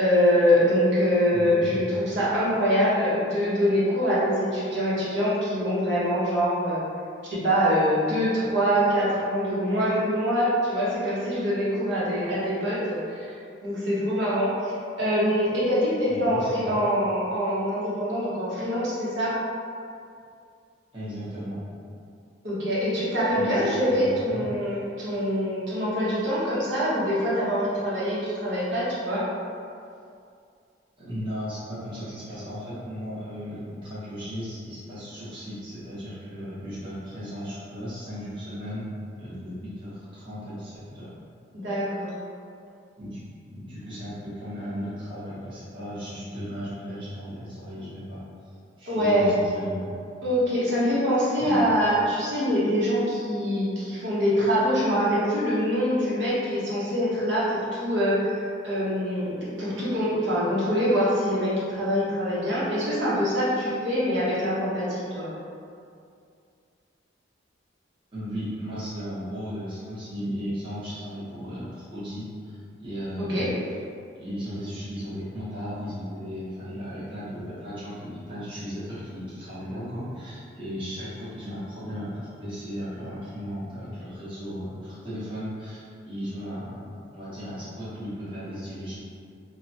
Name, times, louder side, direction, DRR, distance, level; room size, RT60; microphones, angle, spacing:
voice 1, 0.0-6.8 7.3-13.3 13.6-19.3 22.4-29.2 41.5-42.1 48.9-49.3 50.2-65.3 73.2-73.5, equal, 70° right, -9 dB, 0.8 m, -24 dB
voice 2, 1.3-1.8 16.1-16.8 20.9-21.6 23.3-24.5 28.6-28.7 31.0-38.9 39.2-41.1 43.0-43.2 43.5-48.2 48.8-49.9 51.4-51.6 68.1-73.5 74.2-89.0, equal, 25° right, -12 dB, 0.8 m, -36 dB
3.1 x 2.1 x 2.7 m, 2.4 s
head